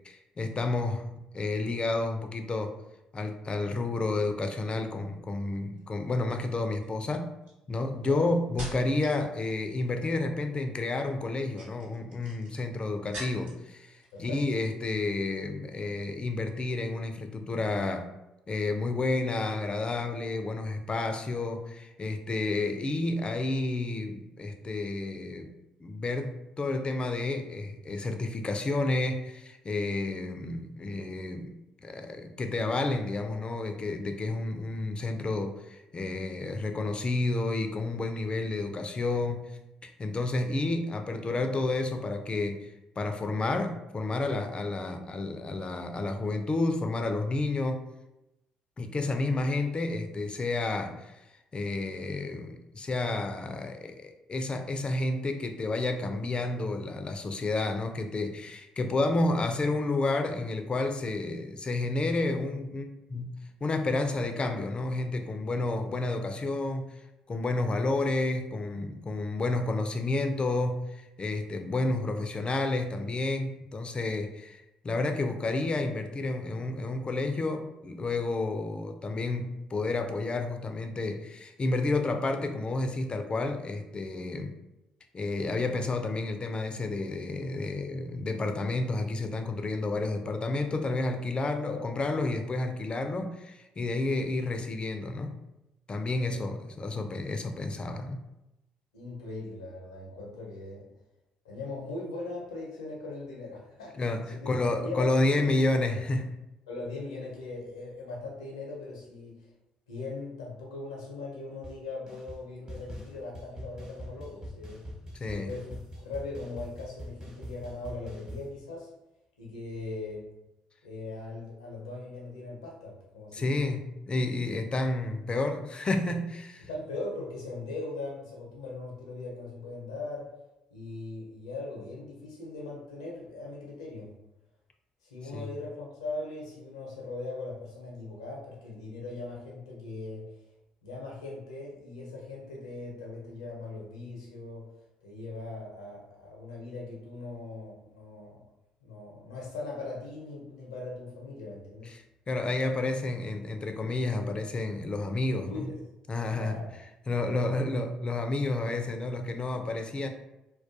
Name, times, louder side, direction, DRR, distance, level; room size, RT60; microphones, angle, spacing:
voice 1, 0.0-2.7 3.1-7.3 7.7-18.1 18.5-25.5 25.8-31.5 31.8-47.9 48.8-51.1 51.5-66.9 67.3-84.6 85.1-95.3 95.9-98.2 104.0-106.4 115.1-115.5 123.3-126.7 135.3-135.5 151.9-155.7 156.1-156.6 157.1-160.1, left 2 dB, 30° left, 6 dB, 0.3 m, -30 dB
sound 1, 5.7-6.1 6.8-9.2 9.5-10.0 11.3-13.7 14.0-14.7 14.9-15.2, right 1 dB, 55° right, 1.0 m, -45 dB
voice 2, 14.1-14.4 91.6-91.9 96.1-96.5 98.9-100.8 101.4-105.5 106.7-109.5 109.9-114.8 115.3-118.9 119.4-120.3 120.8-123.5 126.6-130.3 130.7-134.1 135.0-140.3 140.8-144.7 145.0-148.4 148.8-152.0 155.3-155.8 156.3-156.7 157.4-157.6, left 3 dB, 90° left, -2 dB, 0.5 m, -40 dB
sound 2, 111.6-111.8 112.1-112.4 112.7-118.5, equal, 30° right, 1.0 m, -43 dB
2.3 x 2.2 x 2.5 m, 0.93 s
hypercardioid pair, 50°, 3 cm